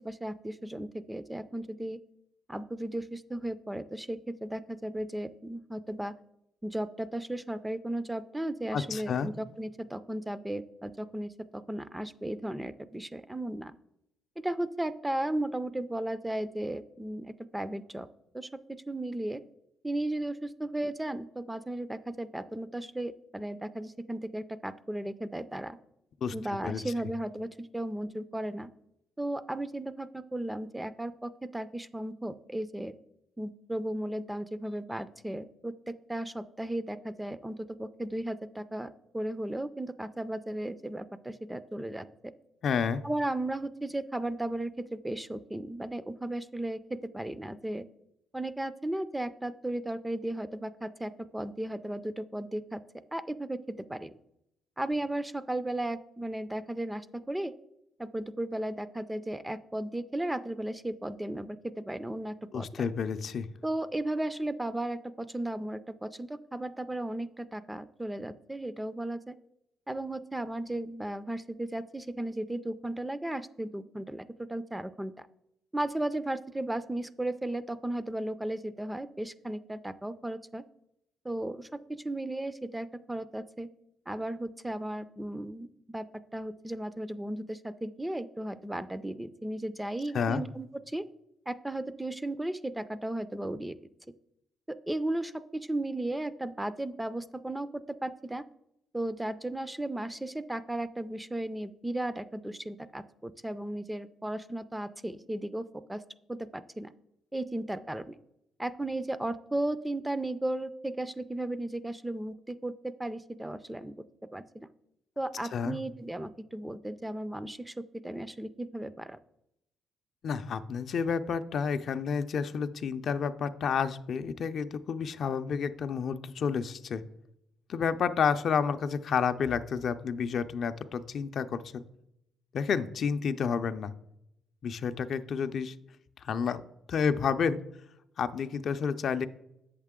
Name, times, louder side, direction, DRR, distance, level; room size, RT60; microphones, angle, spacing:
voice 1, 0.0-2.0 2.5-6.1 6.6-13.7 14.4-18.1 18.3-19.4 19.8-25.8 26.3-28.7 29.2-32.9 33.4-42.3 43.0-47.9 48.3-52.8 53.1-54.1 54.8-57.5 58.0-62.9 63.6-69.4 69.9-75.3 75.7-80.6 81.2-83.7 84.1-86.1 86.3-91.0 91.5-93.8 94.7-98.4 98.9-106.0 106.3-106.9 107.3-108.2 108.6-114.0 114.3-114.7 115.2-119.2, right 1 dB, 10° right, 14 dB, 0.4 m, -35 dB
voice 2, 8.7-9.3 26.2-26.3 26.6-26.8 42.6-43.0 62.5-63.5 90.1-90.4 115.5-115.8 120.2-127.0 127.7-131.8 132.5-133.9 134.6-135.7 136.2-136.6 136.9-137.6 138.2-139.3, left 6 dB, 60° left, 10 dB, 0.4 m, -30 dB
8.0 x 6.6 x 3.6 m, 0.80 s
cardioid pair, 90°, 0 cm